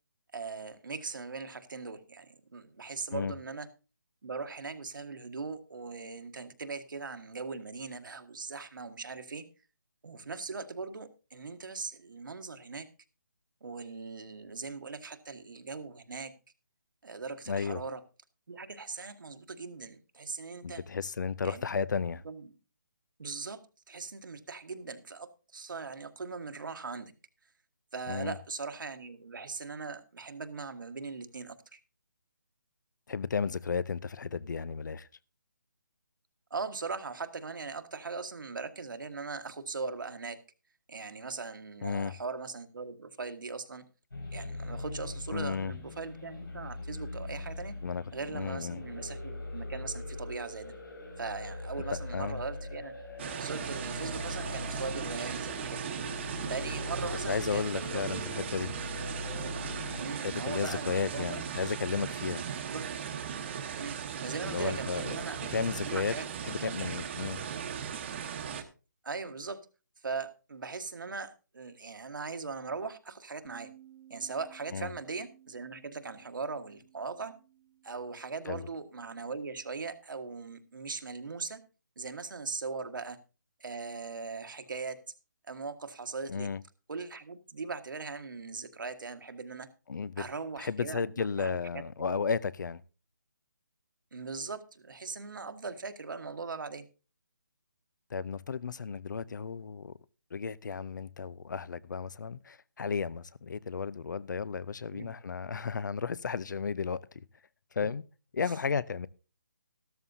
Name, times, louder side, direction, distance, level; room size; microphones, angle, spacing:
voice 1, 0.3-3.7 4.2-9.4 10.0-12.9 13.6-16.3 17.0-18.0 18.5-20.8 21.4-21.7 22.2-22.5 23.2-23.6 23.9-27.1 27.9-31.8 36.5-40.4 40.9-43.8 44.3-47.7 48.1-50.7 51.2-52.9 53.4-55.9 56.5-58.2 60.0-61.6 62.5-62.8 63.8-66.9 69.0-69.6 70.0-73.7 74.1-77.3 77.8-81.6 82.0-83.2 83.6-85.0 85.5-86.5 86.9-89.7 90.2-92.2 94.1-96.9 104.9-105.1, right 4 dB, 75° right, 1.5 m, -40 dB
voice 2, 17.5-17.8 20.6-22.2 28.1-28.4 33.1-35.1 41.8-42.1 45.3-45.7 47.8-48.0 48.3-48.8 52.1-52.4 57.3-58.7 60.2-62.4 64.4-65.2 65.5-66.1 66.5-67.4 74.7-74.9 78.5-78.6 86.3-86.6 89.9-90.2 90.6-92.8 98.1-99.9 100.3-107.2 107.7-108.0 108.3-109.1, left 5 dB, 65° left, 0.6 m, -33 dB
sound 1, 44.1-60.1, left 2 dB, 90° left, 5.1 m, -41 dB
sound 2, 53.2-68.6, right 7 dB, 35° right, 1.1 m, -38 dB
Bass guitar, 73.4-79.7, right 11 dB, 5° right, 0.7 m, -58 dB
13.0 x 13.0 x 2.7 m
hypercardioid pair, 160°, 11 cm